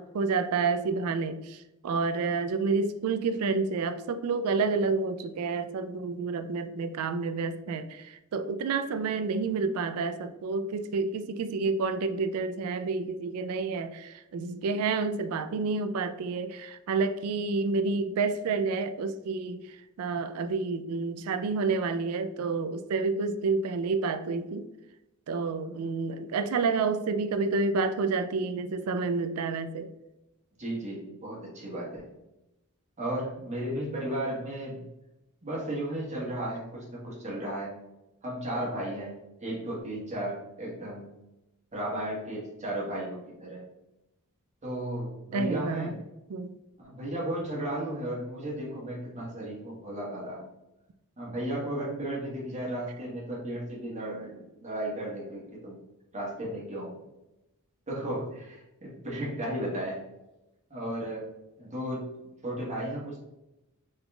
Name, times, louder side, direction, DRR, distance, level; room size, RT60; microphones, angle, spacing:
voice 1, 0.0-24.7 25.3-29.9 45.3-46.0 46.3-46.5, right 4 dB, 75° right, 10 dB, 0.3 m, -29 dB
voice 2, 30.6-32.0 33.0-34.9 35.4-37.7 38.2-39.1 39.4-41.1 41.7-43.6 44.6-45.9 46.8-50.5 51.2-55.8 56.1-57.0 57.9-60.0 60.7-61.3 61.6-62.1 62.4-63.2, right 1 dB, 30° right, -5 dB, 1.3 m, -34 dB
3.9 x 3.7 x 2.3 m, 0.95 s
head